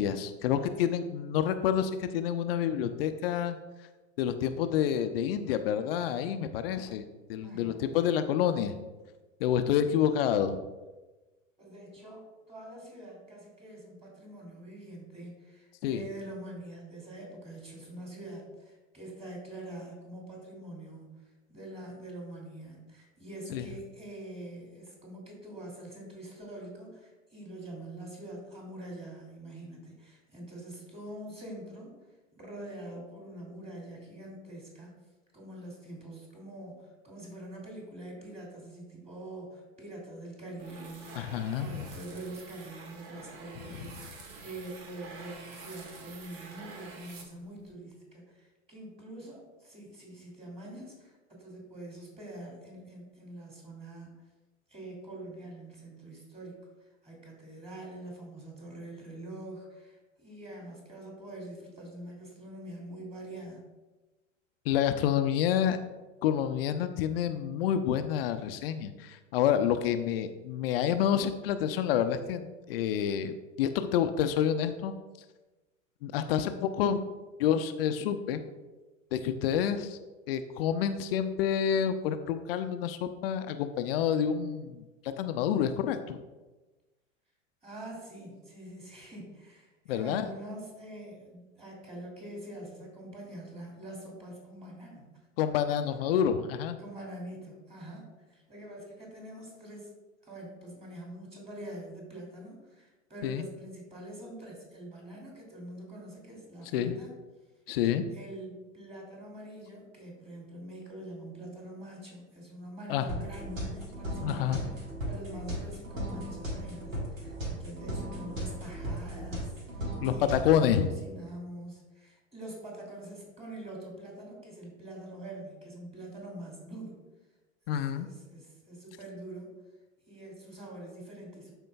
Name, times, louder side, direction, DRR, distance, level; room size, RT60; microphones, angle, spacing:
voice 1, 0.0-3.6 4.2-7.0 7.3-8.8 9.4-10.6 15.8-16.0 23.5-23.7 41.2-41.9 64.7-65.8 66.2-74.9 76.0-77.0 77.4-78.4 79.1-80.0 80.3-86.2 89.9-90.3 95.4-96.8 103.2-103.4 106.7-106.9 107.7-108.1 112.9-113.1 114.2-114.6 120.0-120.9 127.7-128.1, left 9 dB, 50° left, 9 dB, 0.5 m, -28 dB
voice 2, 7.4-8.1 9.6-10.1 11.6-32.0 32.4-34.9 35.3-54.2 54.7-63.6 87.6-95.1 96.8-99.9 100.2-107.1 108.1-127.0 127.7-129.5 130.1-131.5, right 1 dB, 15° right, -1 dB, 2.3 m, -45 dB
sound 1, 40.6-47.7, right 4 dB, 40° right, 1.1 m, -48 dB
sound 2, 113.1-120.8, equal, 80° right, 1.7 m, -37 dB
12.5 x 4.4 x 2.3 m, 1.2 s
figure-of-eight pair, 85°, 39 cm